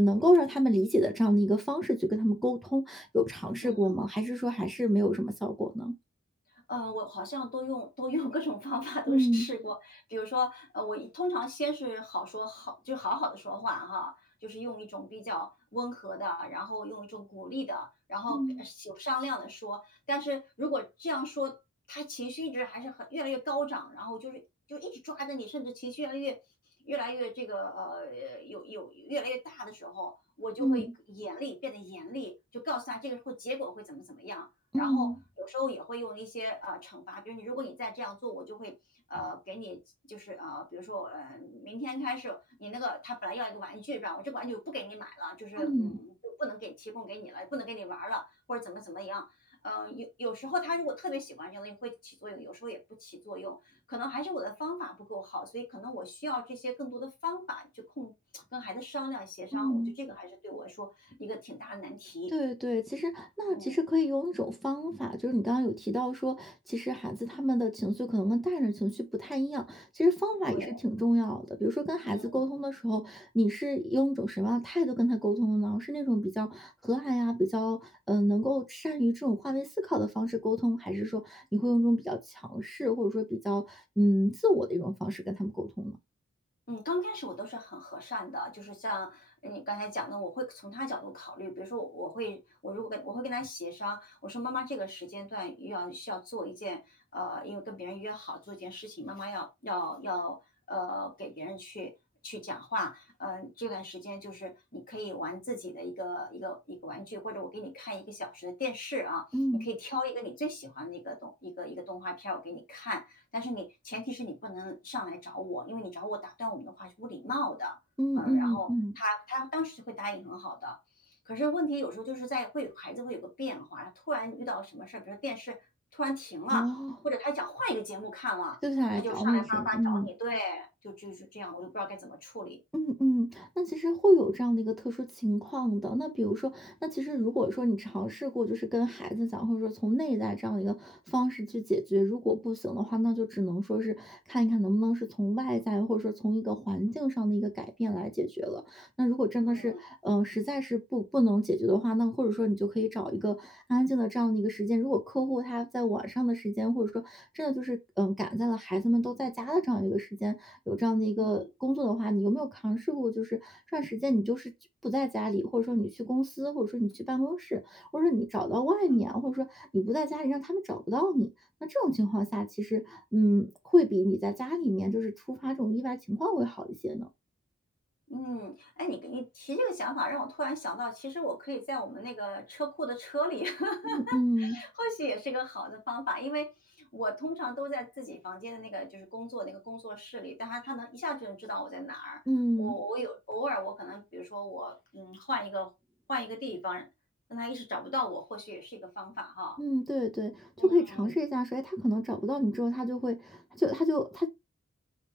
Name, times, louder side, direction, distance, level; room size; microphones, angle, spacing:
voice 1, 0.0-6.0 9.1-9.5 18.3-18.6 30.6-30.8 34.7-35.2 45.6-46.0 59.5-59.9 62.3-82.2 82.5-86.0 109.3-109.7 118.0-118.9 126.5-126.9 128.6-130.1 132.7-164.5 164.8-171.3 171.6-177.1 183.8-184.6 192.3-192.8 199.6-204.3, equal, ahead, 0.6 m, -29 dB
voice 2, 3.6-4.0 6.7-14.1 14.4-21.6 21.9-24.4 24.7-26.4 26.9-34.5 34.8-35.1 35.4-38.7 39.1-39.8 40.1-49.3 49.6-53.6 53.9-62.3 63.5-63.8 70.5-70.8 72.0-72.3 86.7-96.8 97.1-100.4 100.7-101.9 102.2-109.3 109.6-113.1 113.3-117.8 118.1-118.7 119.0-120.8 121.3-125.6 125.9-126.7 127.0-128.6 129.0-132.6 149.4-149.8 161.2-161.5 168.9-169.0 178.1-186.5 186.8-192.2 192.6-195.7 196.1-196.9 197.3-199.6 200.6-201.1, left 1 dB, 45° left, 1.5 m, -36 dB
4.1 x 3.6 x 2.9 m
head